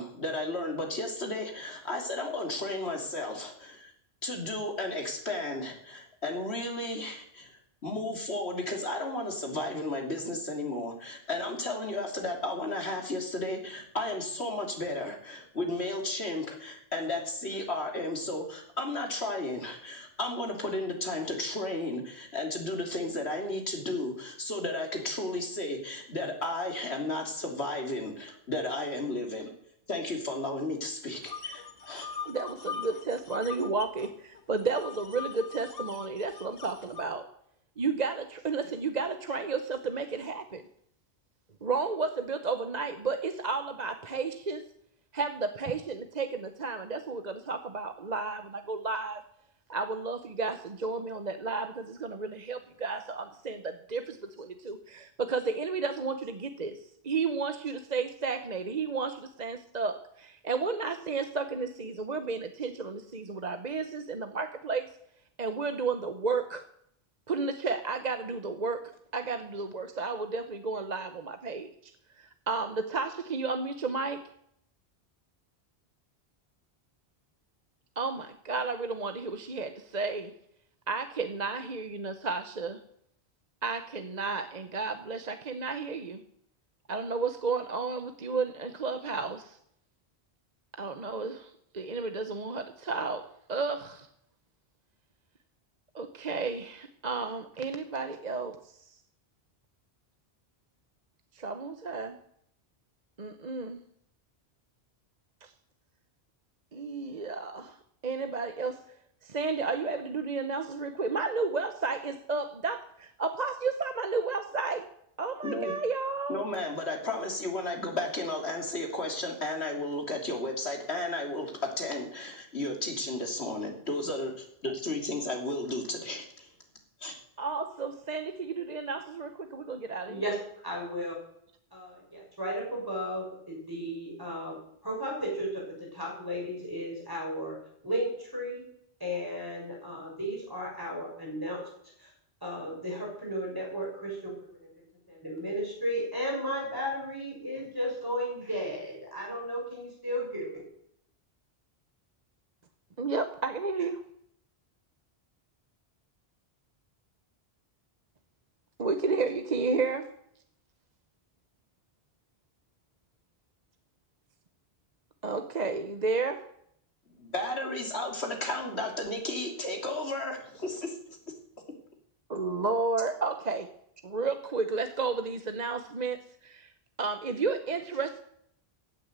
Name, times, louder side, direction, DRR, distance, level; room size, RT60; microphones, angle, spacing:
voice 1, 0.0-3.9 4.2-29.5 29.9-32.1 115.4-115.7 116.3-126.5 127.0-127.2 167.2-171.0, left 2 dB, 85° left, 2 dB, 3.5 m, -33 dB
sound 1, 31.2-34.1 34.4-37.0, left 6 dB, 65° left, 1.8 m, -41 dB
voice 2, 32.2-37.3 37.8-40.6 41.6-44.6 45.1-49.2 49.7-64.9 65.4-66.7 67.3-74.2 78.0-80.3 80.9-82.8 83.6-86.2 86.9-89.6 90.8-94.1 95.9-98.9 101.3-102.2 103.2-103.8 105.4-105.5 106.7-107.8 108.0-108.8 109.2-114.9 115.2-116.4 127.4-130.2 153.0-154.0 158.8-160.1 165.2-166.5 172.3-173.7 174.0-176.7 177.0-178.2, right 4 dB, 45° right, 8 dB, 1.0 m, -32 dB
voice 3, 130.6-131.2 131.7-134.6 134.8-137.6 137.8-138.6 139.0-141.6 142.0-142.1 142.4-144.7 145.1-150.6, equal, 20° right, -2 dB, 6.7 m, -34 dB
16.5 x 9.2 x 8.1 m, 0.70 s
omnidirectional pair, 1.1 m